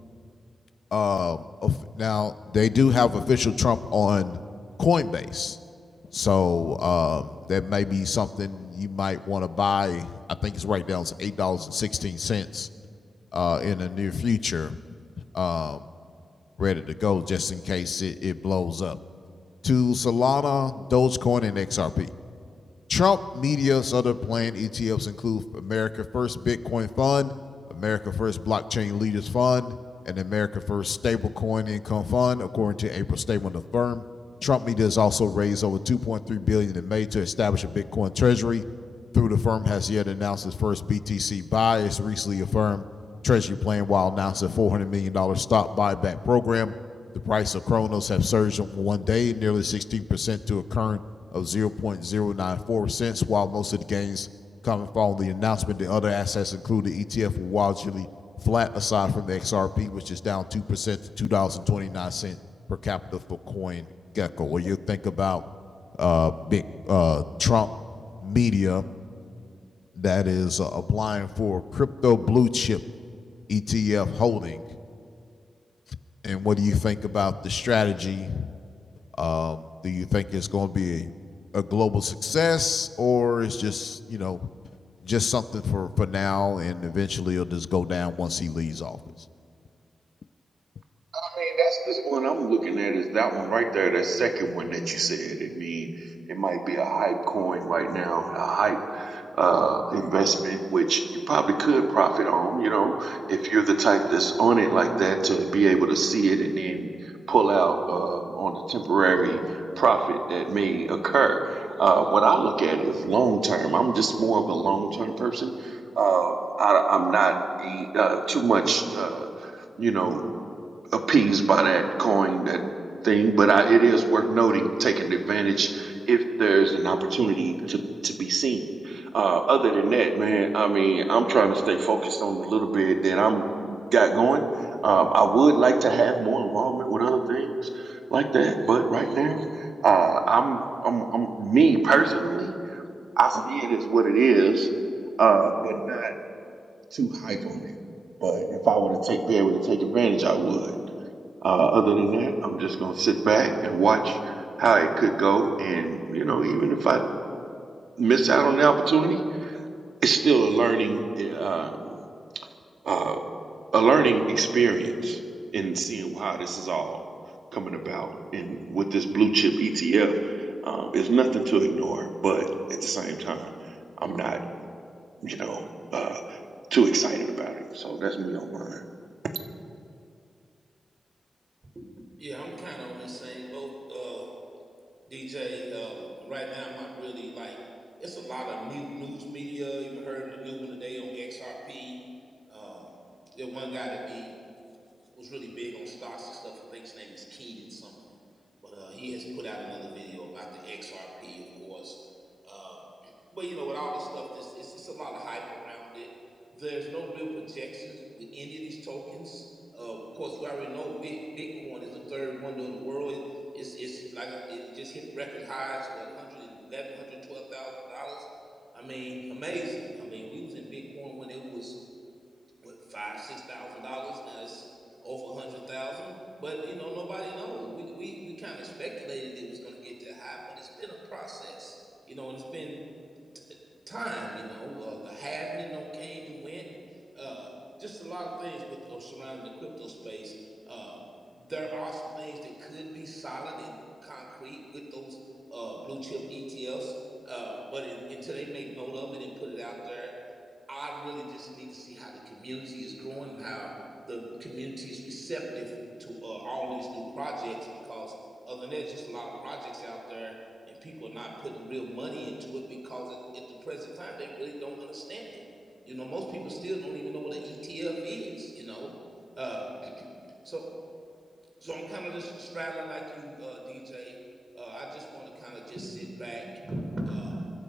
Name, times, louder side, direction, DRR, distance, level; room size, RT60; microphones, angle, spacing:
voice 1, 0.9-4.4 4.8-5.6 6.1-10.1 10.4-12.7 13.3-14.8 15.3-15.8 16.6-19.0 19.6-22.1 22.9-27.3 27.7-29.8 30.1-34.0 34.4-38.6 39.1-42.8 43.2-46.7 47.2-51.0 51.3-54.3 54.6-58.1 58.4-62.4 62.7-63.2 63.5-63.9 64.1-65.4 66.0-67.7 68.2-68.8 70.0-72.8 73.5-74.6 76.2-78.5 79.2-81.1 81.5-84.4 85.0-89.0, left 6 dB, 75° left, 14 dB, 0.6 m, -25 dB
voice 2, 91.1-120.2 120.9-122.6 122.9-142.8 143.2-144.7 145.2-146.1 146.9-147.7 148.2-150.7 151.4-157.0 158.0-159.6 160.0-162.0 162.8-163.2 163.7-165.2 165.5-167.0 167.5-173.5 174.0-174.4 175.2-175.6 175.9-176.4 176.7-178.8, right 4 dB, 90° right, 5 dB, 1.8 m, -23 dB
voice 3, 182.2-184.3 185.1-187.6 188.0-192.0 192.5-192.9 193.3-194.3 195.1-197.9 198.6-202.0 202.4-206.1 206.5-209.4 209.7-213.2 213.5-218.3 218.7-221.7 222.6-231.8 232.1-232.8 233.3-233.6 233.9-236.7 237.1-237.5 237.8-240.3 240.7-241.0 241.3-245.2 245.5-246.9 247.2-250.1 250.7-253.7 254.0-258.1 258.5-260.4 260.7-265.4 265.8-268.9 269.4-270.1 270.4-270.7 271.6-274.2 274.5-277.4, right 1 dB, 35° right, 0 dB, 4.5 m, -39 dB
26.5 x 24.5 x 5.5 m, 2.5 s
wide cardioid pair, 100°, 0 cm